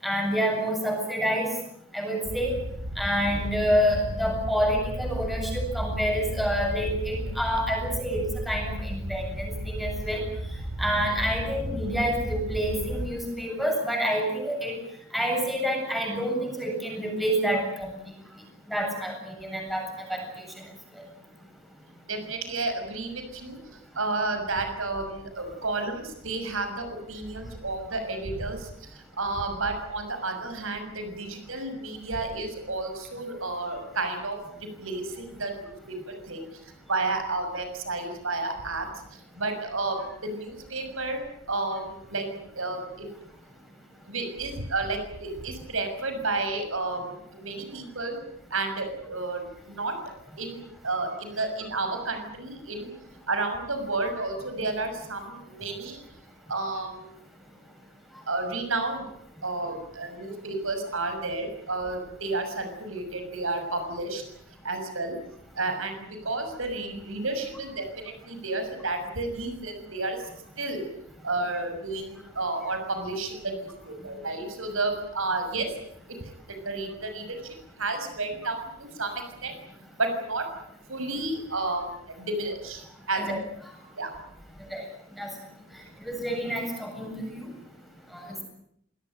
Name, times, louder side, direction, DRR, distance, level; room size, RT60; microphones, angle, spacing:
voice 1, 0.0-1.5 1.9-2.6 3.0-10.2 10.8-14.7 15.1-17.9 18.7-20.2 83.2-83.4 84.7-84.8 85.2-85.3 86.0-87.5 88.1-88.2, equal, ahead, 1 dB, 7.6 m, -28 dB
sound 1, 2.2-13.1, equal, 60° right, 6.1 m, -34 dB
voice 2, 22.1-23.6 23.9-42.3 42.5-43.1 44.0-48.2 48.5-49.9 50.4-52.9 53.3-56.0 56.5-57.1 58.3-59.1 59.4-64.2 64.6-65.2 65.5-70.3 70.6-70.8 71.2-75.7 76.1-79.6 80.0-80.5 80.9-83.2 83.9-84.1 88.2-88.4, right 2 dB, 75° right, 7 dB, 6.4 m, -31 dB
27.0 x 19.0 x 9.0 m, 0.72 s
head